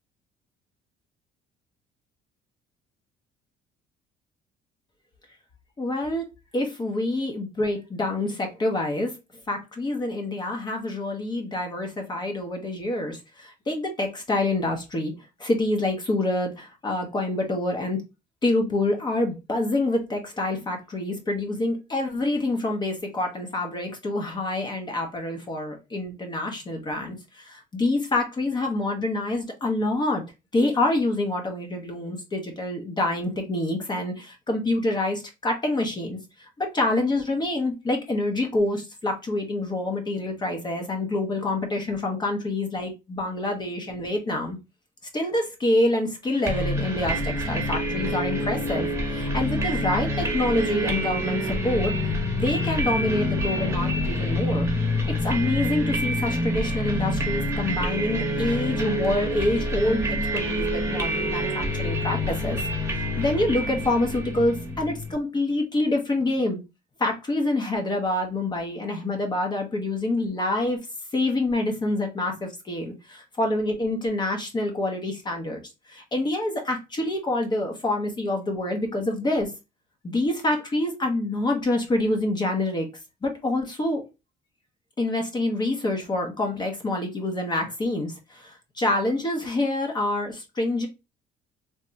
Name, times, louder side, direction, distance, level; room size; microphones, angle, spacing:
voice 1, 5.8-6.2 6.5-9.1 9.5-15.1 15.4-18.0 18.4-30.2 30.5-44.6 45.1-51.9 52.3-54.7 55.2-62.6 62.9-66.6 67.0-70.8 71.1-75.6 75.9-79.5 80.0-82.9 83.2-84.0 85.0-90.9, left 2 dB, 25° left, 0.7 m, -26 dB
sound 1, 46.5-65.1, equal, 15° right, 0.9 m, -27 dB
3.3 x 2.0 x 2.6 m
cardioid pair, 110°, 17 cm